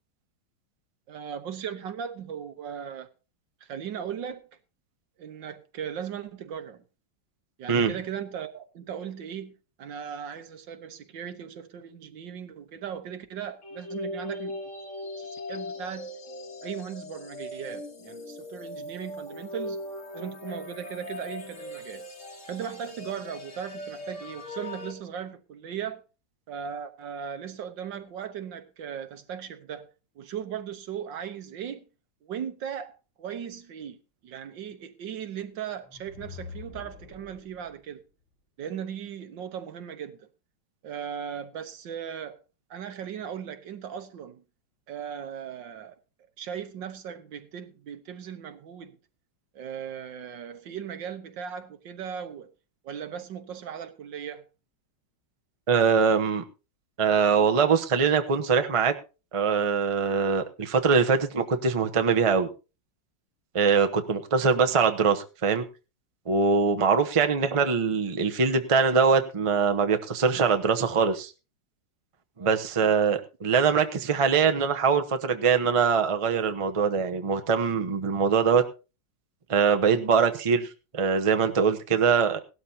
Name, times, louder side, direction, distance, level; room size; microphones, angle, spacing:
voice 1, 1.1-3.1 3.6-4.4 5.2-6.8 7.6-9.5 9.8-14.6 15.2-16.1 16.6-19.8 20.1-22.1 22.5-26.0 26.5-29.9 30.1-31.8 32.2-38.0 38.6-40.3 40.8-42.4 42.7-44.4 44.9-46.0 46.4-49.0 49.5-52.5 52.8-54.4 72.4-72.6, right 8 dB, 75° right, 1.8 m, -37 dB
sound 1, 13.6-24.9, left 1 dB, 40° left, 2.8 m, -39 dB
sound 2, 35.7-37.7, left 6 dB, 85° left, 2.9 m, -45 dB
voice 2, 55.7-56.4 57.0-58.9 59.3-62.5 63.5-65.7 66.3-71.3 72.4-78.6 79.5-80.7 80.9-82.4, right 5 dB, 25° right, 0.7 m, -23 dB
17.5 x 12.5 x 2.8 m
omnidirectional pair, 2.0 m